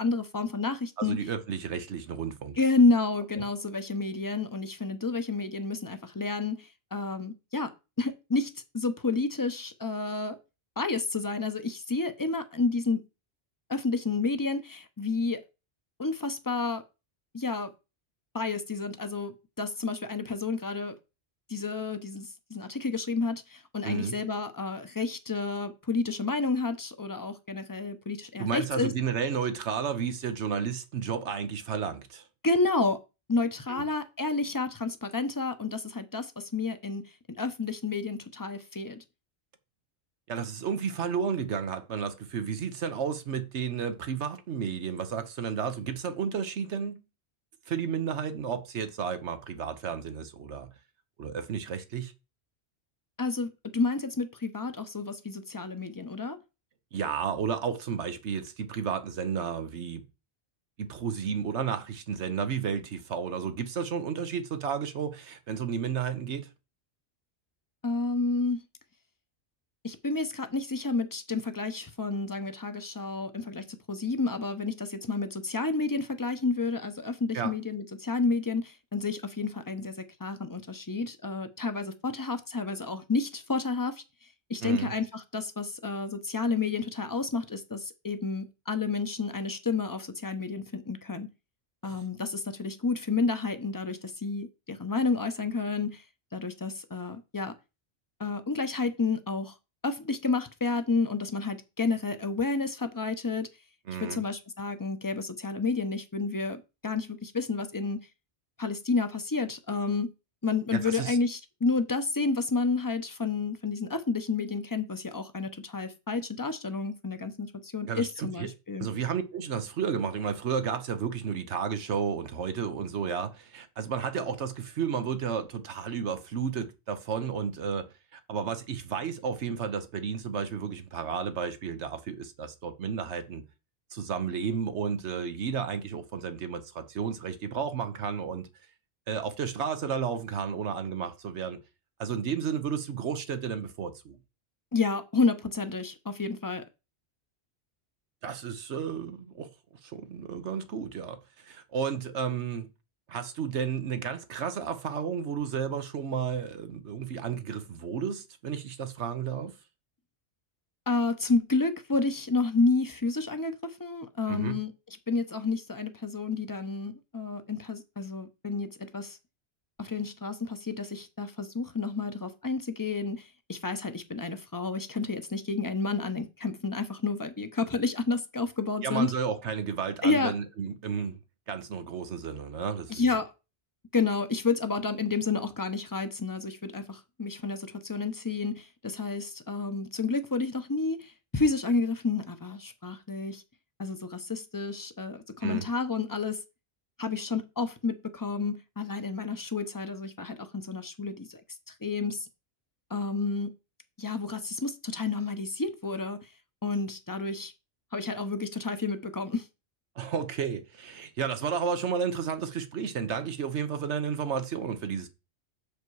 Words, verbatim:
andere Form von Also, Nachrichten. die öffentlich-rechtlichen Rundfunks. Genau, Okay. genau so welche Medien. Und ich finde, so welche Medien müssen einfach lernen, ähm, ja, nicht so politisch, äh, biased zu sein. Also, ich sehe immer in diesen öffentlichen Medien, wie unfassbar, ja, biased die sind. Also, dass zum Beispiel eine Person gerade diese dieses diesen Artikel geschrieben hat und eigentlich Mhm. selber, äh, rechte politische Meinung hat oder auch generell politisch Du eher meinst rechts also ist. generell neutraler, wie es der Journalistenjob eigentlich verlangt? Genau, Okay. neutraler, ehrlicher, transparenter und das ist halt das, was mir in den öffentlichen Medien total fehlt. Ja, das ist irgendwie verloren gegangen, hat man das Gefühl. Wie sieht's denn aus mit den, äh, privaten Medien? Was sagst du denn dazu? Gibt's da 'n Unterschied denn für die Minderheiten, ob's jetzt, sage ich mal, Privatfernsehen ist oder oder öffentlich-rechtlich? Also, du meinst jetzt mit privat auch so was wie soziale Medien, oder? Ja, oder auch zum Beispiel jetzt die privaten Sender wie wie ProSieben oder Nachrichtensender wie Welt TV oder so. Gibt's da schon 'n Unterschied zur Tagesschau, wenn's um die Minderheiten geht? Ähm, ich bin mir jetzt grad nicht sicher mit dem Vergleich von, sagen wir, Tagesschau im Vergleich zu ProSieben, aber wenn ich das jetzt mal mit sozialen Medien vergleichen würde, also öffentlichen Ja. Medien mit sozialen Medien, dann sehe ich auf jeden Fall einen sehr, sehr klaren Unterschied. Äh, teilweise vorteilhaft, teilweise auch nicht vorteilhaft. Ich denke Mhm. einfach, das, was, äh, soziale Medien total ausmacht, ist, dass eben alle Menschen eine Stimme auf sozialen Medien finden können. Ähm, das ist natürlich gut für Minderheiten dadurch, dass sie deren Meinung äußern können, dadurch, dass, äh, ja, äh, Ungleichheiten auch öffentlich gemacht werden und dass man halt generell Awareness verbreitet. Ich würde zum Mhm. Beispiel sagen, gäbe es soziale Medien nicht, würden wir gar nicht wirklich wissen, was in Palästina passiert. Ähm, man Ja, man das würde ist eigentlich nur das sehen, was man halt von von diesen öffentlichen Medien kennt, was ja auch eine total falsche Darstellung von der ganzen Situation Ja, das ist zum stimmt. Wir Beispiel. also, wie haben die Menschen das früher gemacht? Ich meine, früher gab's ja wirklich nur die Tagesschau und heute und so, ja. Also, man hat ja auch das Gefühl, man wird ja total überflutet davon und, äh aber was ich weiß auf jeden Fall, dass Berlin zum Beispiel wirklich 'n Paradebeispiel dafür ist, dass dort Minderheiten zusammenleben und, äh, jeder eigentlich auch von seinem Demonstrationsrecht Gebrauch machen kann und, äh, auf der Straße da laufen kann, ohne angemacht zu werden. Also, in dem Sinne würdest du Großstädte denn bevorzugen? Ja, hundertprozentig, auf jeden Fall. Das ist, äh, auch schon, äh, ganz gut, ja. Und, ähm, hast du denn 'ne ganz krasse Erfahrung, wo du selber schon mal, ähm, irgendwie angegriffen wurdest, wenn ich dich das fragen darf? Äh, zum Glück wurde ich noch nie physisch angegriffen. Mhm. Ähm, ich bin jetzt auch nicht so eine Person, die dann, äh, in Pers also, wenn jetzt etwas auf den Straßen passiert, dass ich da versuche, noch mal drauf einzugehen. Ich weiß halt, ich bin eine Frau. Ich könnte jetzt nicht gegen einen Mann ankämpfen, einfach nur, weil wir körperlich anders aufgebaut Ja, man sind. soll ja auch keine Gewalt Ja. anwenden im im Ganzen und großen Sinne, ne? Das ist ja Ja, genau. Ich würde es aber dann in dem Sinne auch gar nicht reizen. Also, ich würde einfach mich von der Situation entziehen. Das heißt, ähm, zum Glück wurde ich noch nie physisch angegriffen, aber sprachlich, also, so rassistisch, äh, so Mhm. Kommentare und alles habe ich schon oft mitbekommen, allein in meiner Schulzeit. Also, ich war halt auch in so 'ner Schule, die so extremst ähm, ja, wo Rassismus total normalisiert wurde und dadurch habe ich halt auch wirklich total viel mitbekommen. Okay. Ja, das war doch aber schon mal 'n interessantes Gespräch. Dann danke ich dir auf jeden Fall für deine Informationen und für dieses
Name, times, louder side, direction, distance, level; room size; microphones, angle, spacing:
voice 1, 0.0-1.2 2.6-7.7 8.0-10.4 10.8-13.0 13.7-15.4 16.0-16.8 17.3-17.7 18.3-21.0 21.5-28.9 32.4-33.0 33.3-37.0 37.4-39.0 53.2-56.4 67.8-68.6 69.8-84.0 84.5-91.3 91.8-96.0 96.3-97.5 98.2-99.5 99.8-103.5 104.0-108.0 108.6-110.1 110.4-118.9 144.7-146.6 160.9-164.7 165.1-169.2 169.8-179.1 180.0-180.3 182.9-183.3 183.9-193.4 193.8-196.4 197.0-201.4 201.7-202.3 202.9-203.5 204.0-206.2 206.6-207.5 207.9-209.5, left 3 dB, 20° left, 0.7 m, -30 dB
voice 2, 1.0-2.6 23.8-24.2 28.4-32.2 33.7-33.8 40.3-47.0 47.7-50.7 51.2-52.1 56.9-60.0 60.8-66.5 77.3-77.5 84.6-84.9 91.8-92.0 103.9-104.2 110.7-111.2 117.9-118.5 118.8-133.4 133.9-138.5 139.1-141.6 142.0-144.2 148.2-149.5 149.8-151.2 151.4-152.7 153.1-159.5 164.3-164.6 178.8-181.2 181.5-183.1 195.4-195.7 210.0-215.1, right 7 dB, 90° right, 1.2 m, -32 dB
6.8 x 5.1 x 4.7 m
omnidirectional pair, 1.1 m